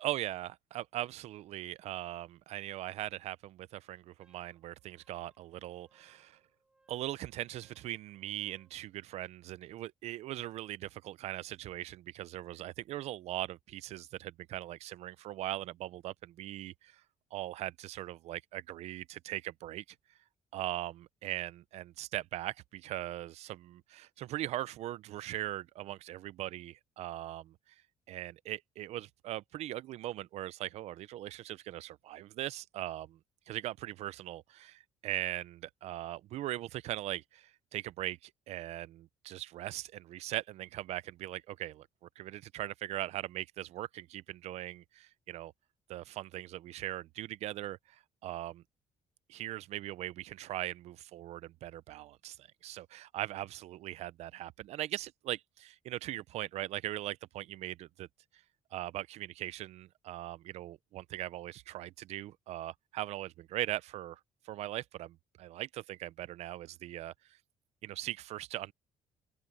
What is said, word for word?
Oh yeah, ab absolutely. Um, I know I had it happen with a friend group of mine where things got a little a little contentious between me and two good friends, and it was it was a really difficult kind of situation because there was I think there was a lot of pieces that had been kind of like simmering for a while and it bubbled up and we all had to sort of like agree to take a break um and and step back because some some pretty harsh words were shared amongst everybody um and it it was a pretty ugly moment where it's like, oh, are these relationships going to survive this? Um because it got pretty personal, and uh we were able to kind of like take a break and just rest and reset and then come back and be like, okay, look, we're committed to trying to figure out how to make this work and keep enjoying, you know, the fun things that we share and do together. um Here's maybe a way we can try and move forward and better balance things. So I've absolutely had that happen. And I guess it like, you know, to your point, right? Like I really like the point you made that uh, about communication. Um, you know, one thing I've always tried to do, uh, haven't always been great at for for my life, but I'm I like to think I'm better now is the uh, you know, seek first to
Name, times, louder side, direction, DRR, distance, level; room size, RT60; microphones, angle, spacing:
voice 1, 0.0-6.4 6.9-17.0 17.3-19.8 20.5-27.7 28.1-33.2 33.5-45.5 45.9-48.6 49.3-58.1 58.7-64.2 64.4-67.1 67.8-68.7, right 14 dB, 65° right, 0.6 m, -40 dB
Wind instrument woodwind instrument, 4.2-8.8, right 2 dB, 10° right, 1.8 m, -72 dB
open air
cardioid pair, 165°, 12 cm